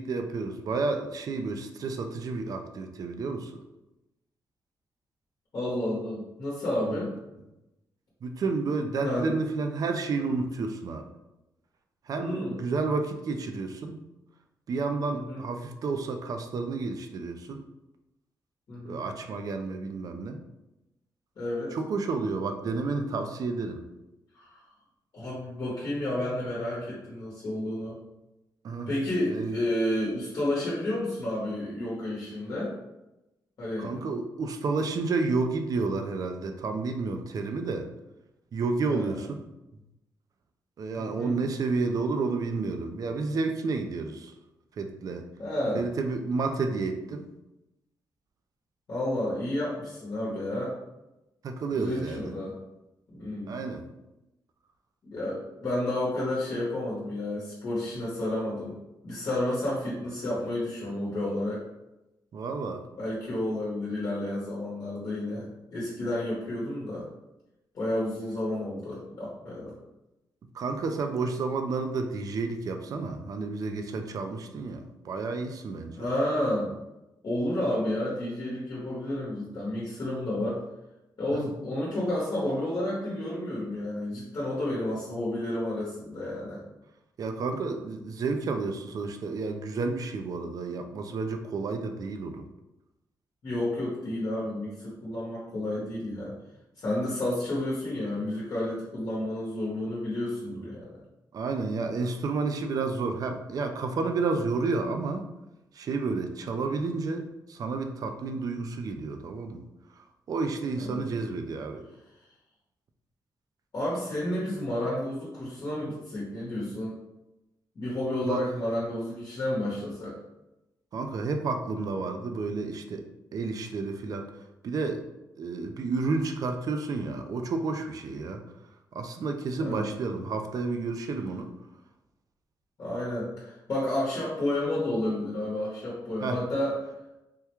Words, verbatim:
de yapıyoruz. Baya şey böyle stres atıcı bir aktivite biliyor musun? Allah Allah. Nasıl abi? Bütün böyle Ha. dertlerini falan her şeyini unutuyorsun abi. Hem Hmm. güzel vakit geçiriyorsun. Bir Hı yandan hı. hafif de olsa kaslarını geliştiriyorsun. Hı Böyle hı. açma gelme bilmem ne. Evet. Çok hoş oluyor. Bak denemeni tavsiye ederim. Abi bir bakayım ya, ben de merak ettim nasıl olduğunu. Aha, Peki e, e, ustalaşabiliyor musun abi yoga işinde? Hani kanka ustalaşınca yogi diyorlar herhalde. Tam bilmiyorum terimi de. Yogi ha. oluyorsun. E, Hı Yani o hı. ne seviyede olur onu bilmiyorum. Ya biz zevkine gidiyoruz. Fethi'le. Ha. Ferit'e bir mat hediye ettim. Allah iyi yapmışsın abi ya. Takılıyoruz Güzelmiş yani. o da. Hmm. Aynen. Ya ben daha o kadar şey yapamadım ya. Spor işine saramadım. Bir sarmasam fitness yapmayı düşünüyorum hobi olarak. Valla. Belki o olabilir ilerleyen zamanlarda yine. Eskiden yapıyordum da bayağı uzun zaman oldu yapmayalı. Kanka sen boş zamanlarında D J'lik yapsana. Hani bize geçen çalmıştın ya. Bayağı iyisin bence. Ha, olur abi ya. D J'lik yapabilirim cidden. Mixer'ım da var. Ya o- onu çok aslında hobi olarak da görmüyorum yani. Cidden o da benim aslında hobilerim arasında yani. Ya kanka zevk alıyorsun sonuçta. Ya güzel bir şey bu arada. Yapması bence kolay da değil onun. Yok yok değil abi. Mixer kullanmak kolay değil ya. Sen de saz çalıyorsun ya. Müzik aleti kullanmanın zorluğunu biliyorsundur yani. Aynen ya enstrüman işi biraz zor. Hem, ya kafanı biraz yoruyor ama şey böyle çalabilince sana bir tatmin duygusu geliyor tamam mı? O işte insanı Hmm. cezbediyor abi. Abi seninle biz marangozluk kursuna mı gitsek? Ne diyorsun? Bir hobi olarak Bak marangozluk işine mi başlasak? kanka hep aklımda vardı böyle işte el işleri filan. Bir de e, bir ürün çıkartıyorsun ya o çok hoş bir şey ya. Aslında kesin Ha, başlayalım. Haftaya bir görüşelim onu. aynen. Bak ahşap boyama da olabilir abi. Ahşap boyama. Heh, Hatta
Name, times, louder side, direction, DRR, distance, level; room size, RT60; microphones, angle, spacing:
voice 1, 0.0-3.5 6.8-7.0 8.2-11.0 12.1-14.0 14.7-17.6 18.8-20.4 21.7-23.8 28.6-28.9 29.3-29.6 33.8-37.9 38.5-39.4 40.8-44.3 44.8-45.3 45.7-47.3 51.4-52.3 53.5-53.8 62.3-62.8 70.5-76.1 81.3-81.5 87.2-92.4 101.3-105.3 105.7-109.7 110.3-111.8 118.3-118.4 120.9-123.0 123.3-124.3 124.6-125.0 125.4-128.4 128.9-131.5 136.2-136.4, right 4 dB, 55° right, 6 dB, 0.4 m, -31 dB
voice 2, 5.5-7.1 9.0-9.3 12.2-12.5 15.1-15.4 18.7-19.0 21.4-21.7 24.3-24.6 25.1-28.0 28.9-32.7 33.6-33.9 38.9-39.2 40.9-41.4 45.4-45.8 48.9-50.8 51.7-52.6 53.2-53.6 55.1-61.6 63.0-67.0 67.7-69.8 75.9-76.7 77.2-80.6 81.2-86.6 93.4-96.3 96.8-100.9 106.6-106.8 110.8-111.0 113.7-116.9 117.7-120.1 129.6-129.9 132.8-136.7, left 1 dB, 50° left, -7 dB, 0.9 m, -31 dB
3.5 x 2.1 x 2.9 m, 0.95 s
wide cardioid pair, 130°, 8 cm